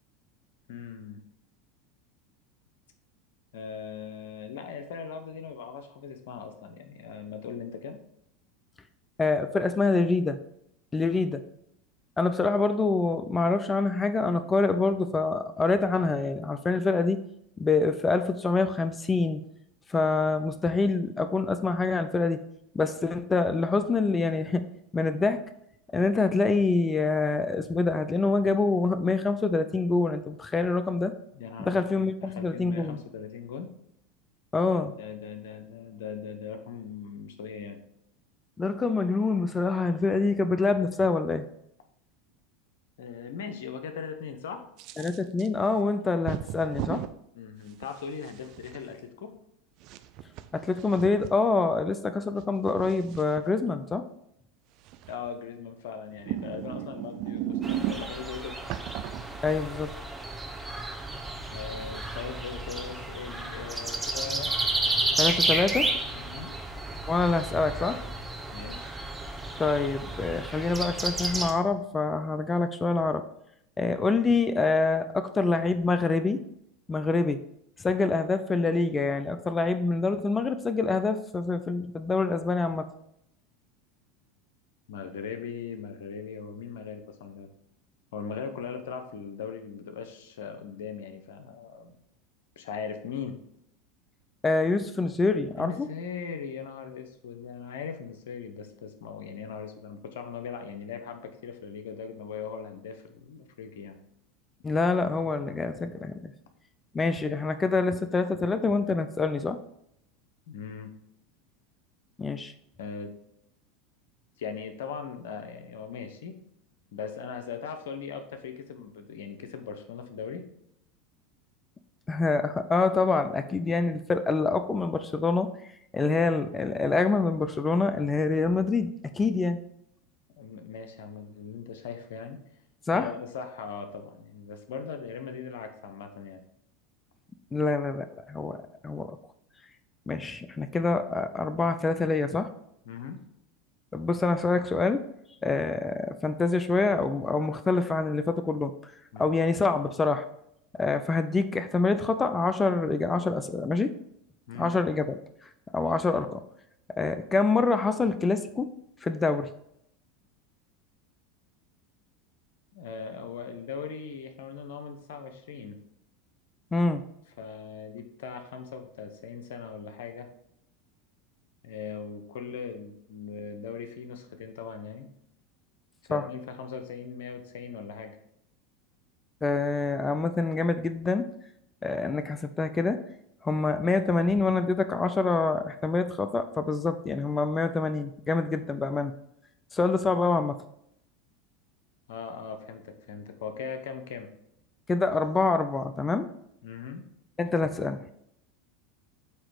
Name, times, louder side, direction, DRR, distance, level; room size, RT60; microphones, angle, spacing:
voice 1, 0.7-1.2 3.5-8.0 31.3-31.7 32.0-33.7 35.0-37.8 43.0-44.6 47.3-49.3 55.1-58.6 61.5-64.5 65.2-65.6 66.1-66.6 68.5-68.9 84.9-87.5 88.1-92.0 92.6-93.4 95.6-104.0 110.5-110.9 112.8-113.1 114.4-116.4 116.9-120.4 130.4-132.4 132.9-136.4 142.8-143.2 149.1-149.4 154.5-154.7 162.7-165.8 167.4-170.3 171.6-175.1 176.1-178.2 192.1-194.3 196.6-197.0, left 6 dB, 80° left, 7 dB, 0.9 m, -39 dB
voice 2, 9.2-10.4 10.9-11.4 12.2-17.2 17.6-19.4 19.9-22.4 22.7-24.6 24.9-25.4 25.9-31.1 31.6-33.0 34.5-34.9 38.6-41.4 45.0-47.0 50.5-54.0 59.4-59.9 65.2-65.9 67.1-68.0 69.6-73.2 73.8-76.4 76.9-77.4 77.8-82.9 94.4-95.9 104.6-106.3 106.9-109.6 112.2-112.5 122.1-125.5 125.9-129.6 132.9-133.1 137.5-138.6 138.8-139.2 140.1-142.5 143.9-145.0 145.4-148.9 149.2-150.2 150.8-153.9 154.6-156.4 157.0-158.7 159.0-159.5 166.7-167.0 176.1-176.2 179.4-181.3 181.8-183.0 183.4-189.1 189.7-190.6 194.9-196.3 197.4-198.0, left 3 dB, 20° left, 10 dB, 0.5 m, -26 dB
sound 1, 44.8-45.5 46.3-47.1 47.8-48.8 49.8-51.3 52.4-53.4 54.9-55.3 56.1-58.3 58.7-59.8, right 11 dB, 55° right, 0.5 m, -35 dB
sound 2, 57.6-71.5, right 2 dB, 15° right, 1.0 m, -32 dB
8.0 x 3.0 x 4.9 m, 0.74 s
hypercardioid pair, 95°, 0 cm